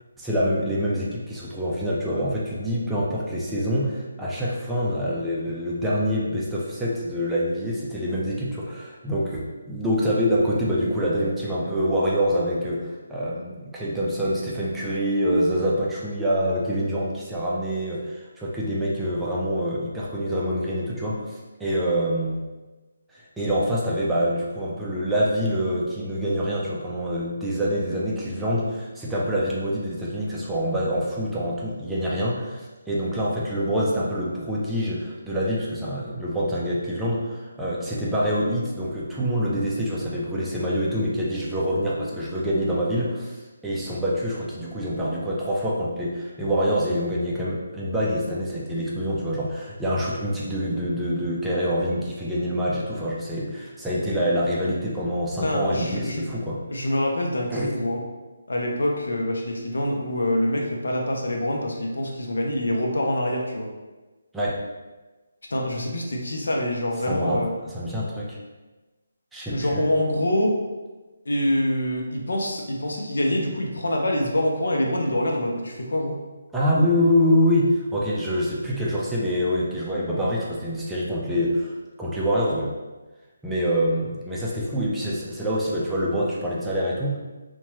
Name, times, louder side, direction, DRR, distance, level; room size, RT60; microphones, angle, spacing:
voice 1, 0.2-22.4 23.1-56.6 57.5-57.7 64.3-64.6 67.0-68.4 69.3-69.9 76.5-81.7 82.0-82.7 83.4-87.2, equal, 5° right, -7 dB, 0.4 m, -25 dB
voice 2, 55.4-56.3 56.7-58.0 58.5-63.7 65.5-67.5 69.5-70.5 71.3-76.2, left 1 dB, 75° left, 0 dB, 0.6 m, -25 dB
2.9 x 2.2 x 2.7 m, 1.2 s
figure-of-eight pair, 155°, 0 cm